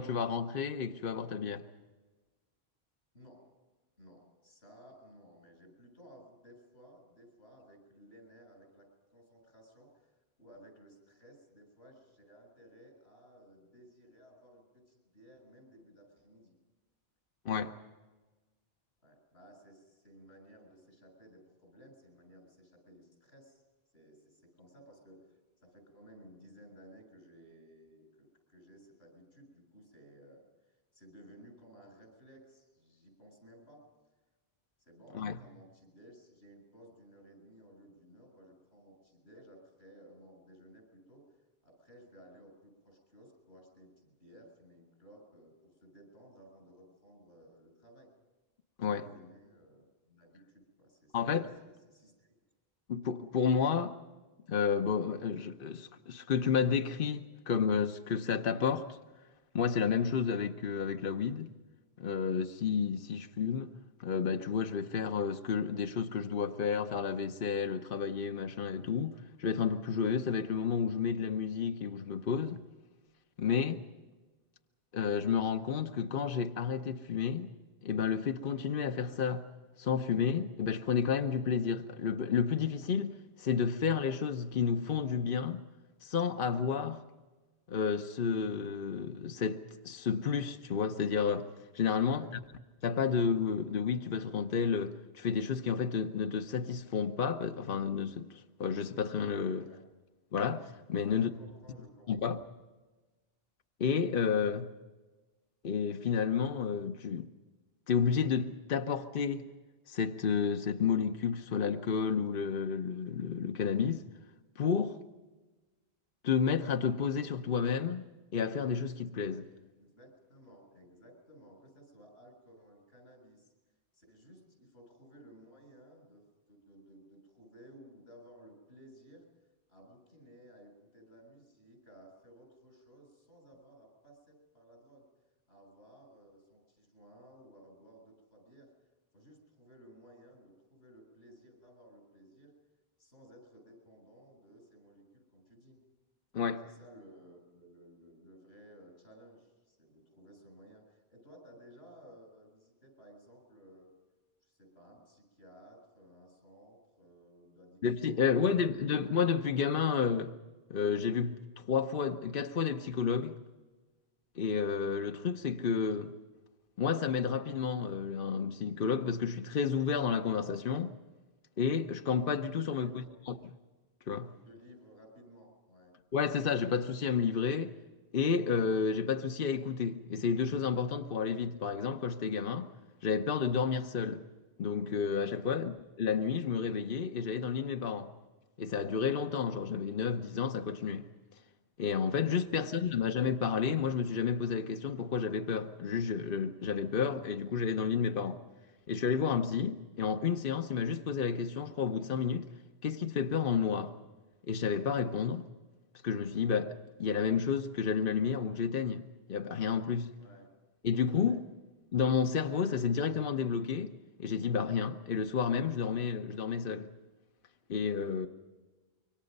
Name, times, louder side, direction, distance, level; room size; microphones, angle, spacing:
voice 1, 0.0-1.7 17.4-17.7 35.1-35.4 48.8-49.0 51.1-51.5 52.9-54.0 54.5-58.9 59.5-61.5 62.0-63.7 64.0-72.6 73.4-73.8 74.9-77.5 77.8-79.5 79.8-85.6 86.0-87.0 87.7-92.3 92.8-99.7 100.3-101.3 102.1-102.4 103.8-104.7 105.6-107.3 107.9-109.4 109.9-114.0 114.6-115.0 116.2-119.5 146.3-146.6 157.8-160.3 160.7-163.4 164.4-166.1 166.8-170.9 171.6-173.4 174.1-174.3 176.1-177.8 178.1-182.7 183.0-184.2 184.6-188.1 188.6-191.1 191.8-198.4 198.9-202.5 202.8-204.0 204.5-205.5 206.0-210.1 210.8-211.4 211.9-213.9 214.2-216.9 217.7-218.3, left 6 dB, 60° left, 1.1 m, -31 dB
voice 2, 4.0-10.1 10.4-16.6 19.0-23.6 23.9-33.8 34.8-41.3 41.6-48.1 48.8-51.2 51.6-52.4 91.9-92.3 99.5-99.8 100.9-102.3 119.4-123.5 123.9-129.3 129.7-135.1 135.5-138.7 139.1-142.5 143.0-145.8 146.6-153.9 154.4-158.9 172.7-173.1 174.3-175.9 185.3-185.6 192.4-193.0 210.2-210.5 211.0-211.4, equal, 90° left, 7.8 m, -57 dB
26.5 x 23.5 x 5.4 m
omnidirectional pair, 1.0 m